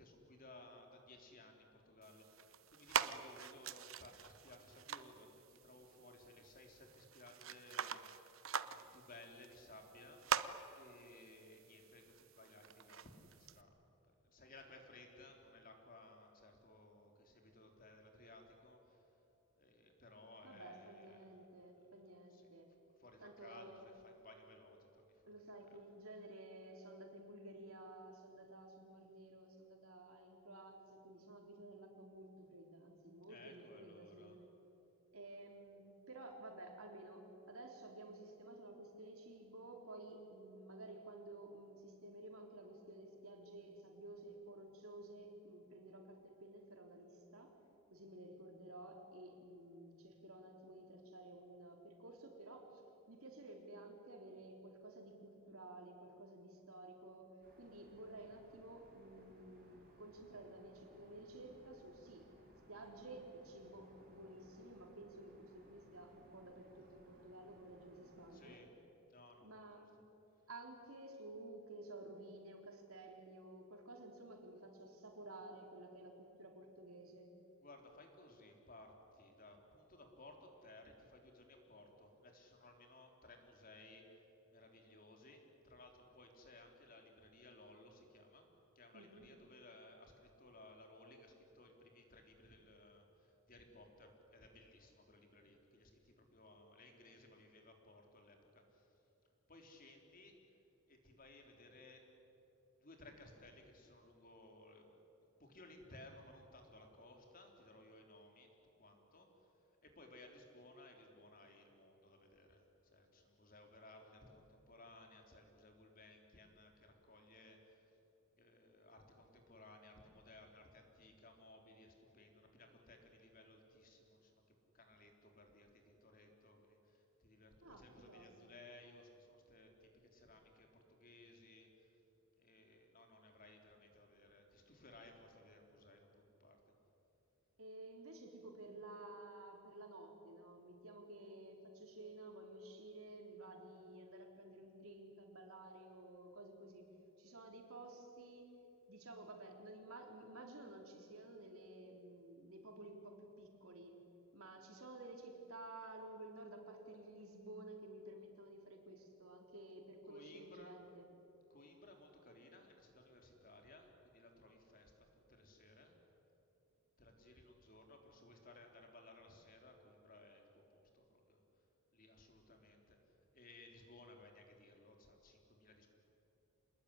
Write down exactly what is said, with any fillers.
Sono qui da, da dieci anni in Portogallo. Tu mi dici che io sono stato spiagge sabbiose, ti trovo fuori, sai, le sei sette spiagge più belle di sabbia e niente, vai là che sai che l'acqua è fredda, non è l'acqua certo che sei abituato a te dell'Adriatico, eh, però vabbè, è sì, fuori fa caldo, fai un bagno veloce. Lo sai che in genere sono andata in Bulgaria, sono andata sul Mar Nero, sono andata in Croazia, quindi sono abituata all'acqua molto fredda, anzi molto Eh, più fredda allora. secondo me. Ehm, però vabbè, almeno adesso abbiamo sistemato la questione cibo, poi mh, magari quando mh, sistemeremo anche la questione spiagge sabbiose o rocciose, mh, prenderò carta e penna e farò una lista, così me le ricorderò e mh, cercherò un attimo di tracciare un percorso, però mi piacerebbe anche avere qualcosa di culturale, qualcosa di storico, quindi vorrei un attimo mh, concentrare la mia, la mia ricerca su sì, spiagge e cibo buonissimi, ma penso che questo esista un po' dappertutto in Portogallo, come già si Spagna, Sì, no, no, ma mh, immagino. anche su, che ne so, rovine o castelli o qualcosa insomma che mi faccia assaporare quella che è la cultura portoghese. Guarda, fai così, parti da, appunto da Porto a Terri, ti fai due giorni a Porto. Là ci sono almeno tre musei meravigliosi. Tra l'altro poi c'è anche la libreria Lollo, si chiama, che è una Mhm. libreria dove la- ha scritto la, la Rowling, ha scritto i primi tre libri del- di Harry Potter ed è bellissima quella libreria perché li ha scritti proprio a... Lei è inglese ma viveva a Porto all'epoca. Poi scendi e ti vai a vedere due o tre castelli che ci sono lungo, eh, un pochino all'interno, ma non tanto dalla costa, ti darò io i nomi, tutto quanto. E poi vai a Lisbona e a Lisbona hai il mondo da vedere. Cioè, c'è il Museo Berardo di arte contemporanea, c'è il Museo Gulbenkian che raccoglie eh, arte contemporanea, arte moderna, arte antica, mobili, è stupendo. Una pinacoteca di livello altissimo, ci sono anche Canaletto per dirti, Tintoretto, quindi ti diverti. Poi c'è Ah, il Museo degli però. Azulejos, che sono queste tipiche ceramiche portoghesi. E no, no, ne avrai veramente da vedere. Ti stuferai a forza di vedere musei, non preoccuparti. E invece tipo per la, per la notte, no? Mettiamo che faccio cena, voglio uscire, mi va di andare a prendere un drink, a ballare o cose così. Ci sono dei posti, diciamo, vabbè, non imma- immagino non ci siano nelle, mh, nei popoli un po' più piccoli, ma ci sono delle città lungo il nord, a parte Lisbona, che mi permettono di fare questo, anche per conoscere Coimbra, gente. Coimbra è molto carina, è una città universitaria, quindi la trovi in festa tutte le sere. Te la giri in un giorno, però se vuoi stare andare a ballare la sera, Coimbra è il tuo posto proprio, lì assolutamente. E Lisbona, beh, neanche dirlo, c'ha cinquemila discoteche.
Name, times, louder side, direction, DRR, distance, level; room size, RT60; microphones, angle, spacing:
voice 1, 0.0-8.4 8.6-10.2 10.7-13.8 14.0-19.1 19.6-21.5 22.3-22.6 23.0-25.8 33.3-34.4 68.3-68.7 69.1-69.8 77.6-84.2 84.5-88.5 88.8-98.9 99.5-100.4 100.9-102.1 102.8-108.5 108.7-109.5 109.8-117.9 118.3-124.4 124.7-132.0 132.4-136.6 160.1-160.8 161.5-165.9 167.0-171.4 171.9-175.9, left 2 dB, 40° left, 3 dB, 3.7 m, -60 dB
sound 1, 2.0-13.6, right 7 dB, 70° right, 0.9 m, -45 dB
voice 2, 20.4-22.7 23.2-23.8 25.3-34.5 35.1-47.6 47.9-52.8 53.1-62.3 62.7-68.6 69.4-69.9 70.5-77.3 88.9-89.3 127.6-128.3 137.6-146.8 147.2-148.5 148.9-153.9 154.3-161.0, right 2 dB, 85° right, 3 dB, 4.1 m, -54 dB
sound 2, 57.4-68.6, right 1 dB, 45° right, 5.6 m, -66 dB
27.0 x 20.0 x 10.0 m, 2.8 s
head